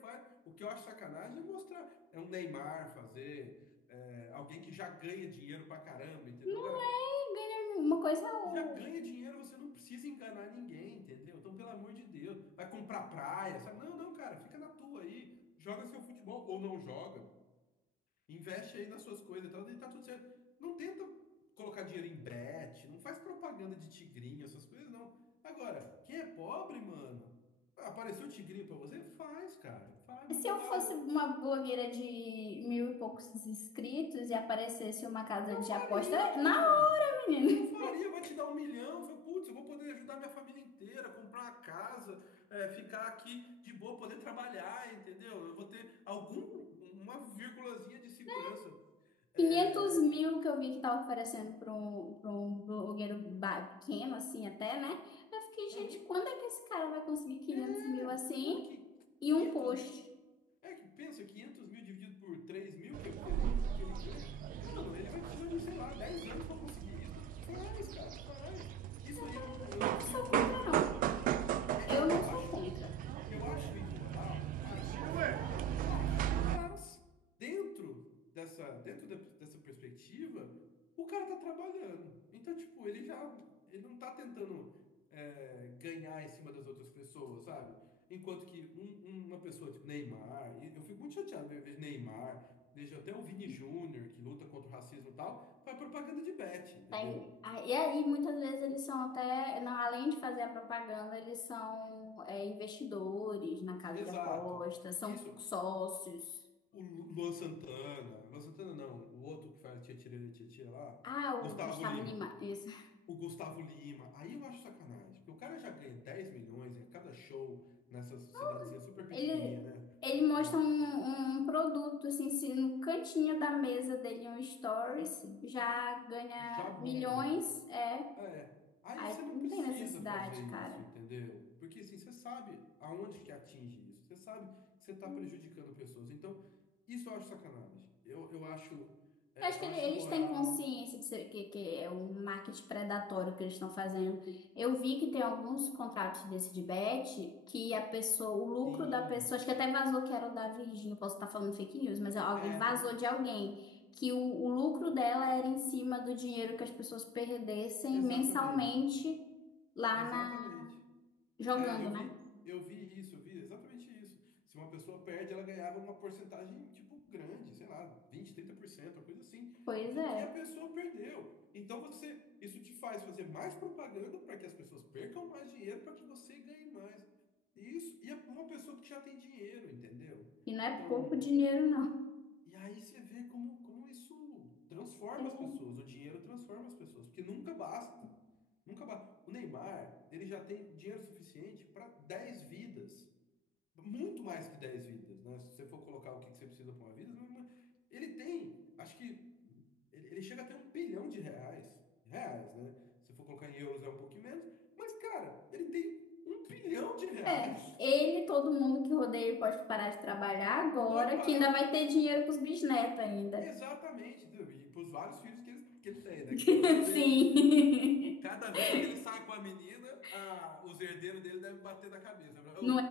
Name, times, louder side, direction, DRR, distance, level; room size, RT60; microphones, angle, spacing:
voice 1, 0.0-3.6 3.9-6.8 8.5-17.3 18.3-20.3 20.6-21.2 21.6-25.2 25.4-27.4 27.8-30.9 35.4-36.9 37.5-48.8 49.3-50.0 55.7-56.1 57.5-58.8 59.4-60.0 60.6-68.7 69.0-71.0 71.8-72.6 73.3-77.0 77.4-78.0 78.3-80.6 81.0-84.7 85.1-87.8 88.1-97.3 103.9-104.6 105.0-105.4 106.7-111.0 111.4-112.2 113.1-119.9 120.4-120.6 126.4-127.3 128.2-128.5 128.8-136.5 136.9-138.9 139.4-140.6 148.6-149.3 152.3-152.9 157.9-158.6 159.9-160.8 161.6-162.2 162.5-164.2 164.5-169.6 169.9-177.1 177.6-180.3 180.8-181.2 182.5-188.1 188.7-193.1 193.8-197.7 197.9-199.6 199.9-201.8 202.1-202.8 203.1-207.7 210.9-211.5 213.4-217.1 218.2-222.8, left 6 dB, 60° left, 9 dB, 0.8 m, -47 dB
voice 2, 6.5-8.7 30.3-38.0 48.3-48.6 49.4-58.6 59.2-59.9 69.2-69.6 70.1-70.9 71.9-72.9 96.9-105.2 105.5-106.3 111.0-112.9 118.3-118.7 119.1-119.6 120.0-128.1 129.0-130.8 135.1-135.3 139.4-159.2 159.8-160.7 161.4-162.1 169.7-170.3 180.5-182.0 185.2-185.6 207.3-207.5 207.8-213.5 216.3-218.2 218.5-218.9 220.0-220.3 222.6-222.8, left 5 dB, 25° left, 8 dB, 0.5 m, -35 dB
sound 1, 62.9-76.6, right 10 dB, 55° right, 0.4 m, -37 dB
12.0 x 4.9 x 3.3 m, 1.1 s
cardioid pair, 110°, 17 cm